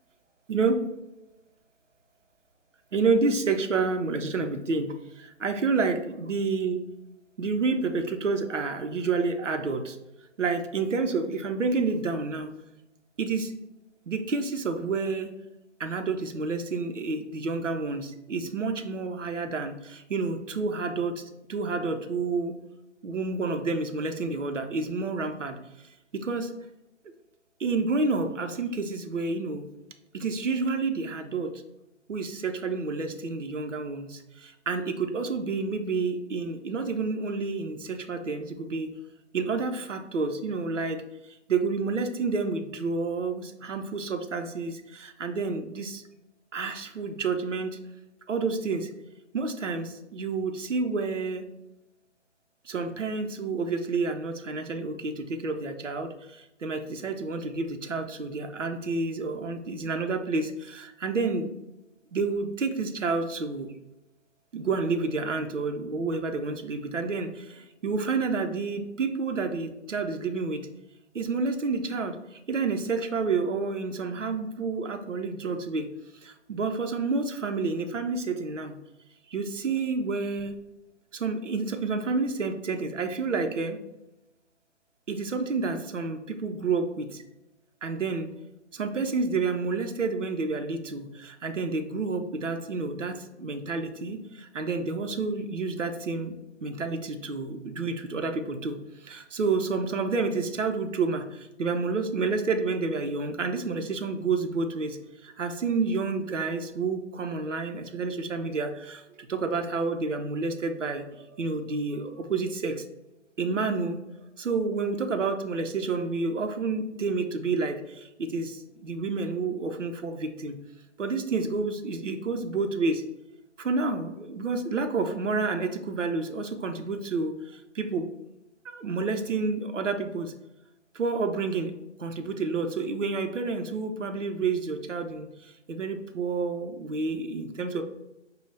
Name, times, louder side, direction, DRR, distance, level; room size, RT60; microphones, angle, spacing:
voice 1, 0.5-0.8 2.9-6.8 7.4-10.0 10.4-12.5 13.2-13.5 14.1-15.3 15.8-21.2 21.5-22.6 23.0-26.5 27.6-29.7 30.1-31.6 32.1-38.9 39.3-46.0 46.5-47.8 48.3-48.9 49.3-51.5 52.6-61.5 62.1-63.7 64.5-70.7 71.1-75.9 76.2-78.7 79.3-80.6 81.1-83.8 85.1-87.2 87.8-88.3 88.7-96.4 96.6-112.8 113.4-114.0 114.4-120.6 121.0-123.0 123.6-128.1 128.6-130.3 130.9-131.7 132.0-137.8, right 4 dB, 85° right, 6 dB, 0.7 m, -29 dB
6.8 x 2.3 x 3.2 m, 0.93 s
figure-of-eight pair, 130°, 36 cm